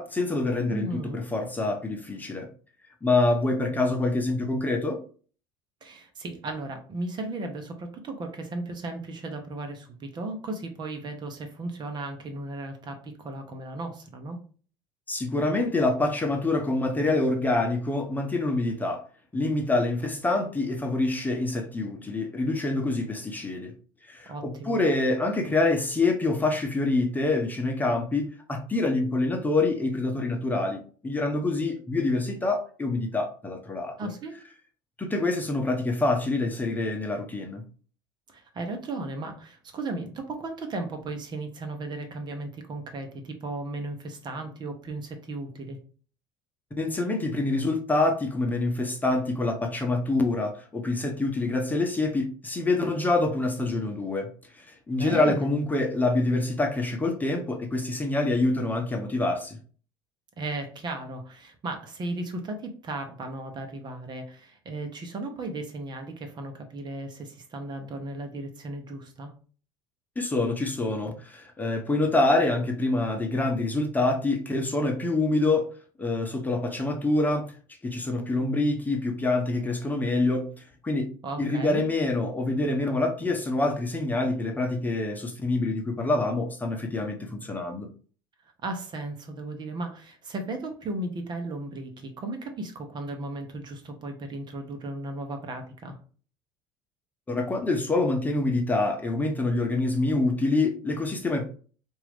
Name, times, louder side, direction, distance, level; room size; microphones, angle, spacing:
voice 1, 0.0-2.5 3.0-5.0 15.1-19.0 19.3-23.7 24.1-34.1 35.0-37.6 46.8-54.3 54.9-59.6 70.2-75.7 76.0-77.5 77.8-80.5 80.8-81.1 81.4-87.9 97.3-101.5, left 2 dB, 15° left, 1.0 m, -26 dB
voice 2, 0.7-1.2 5.8-14.4 24.3-24.8 34.0-34.3 38.3-45.8 55.0-55.6 60.4-69.3 81.2-81.8 88.6-96.0, right 2 dB, 40° right, 1.1 m, -35 dB
4.5 x 2.7 x 3.5 m
hypercardioid pair, 80°, 11 cm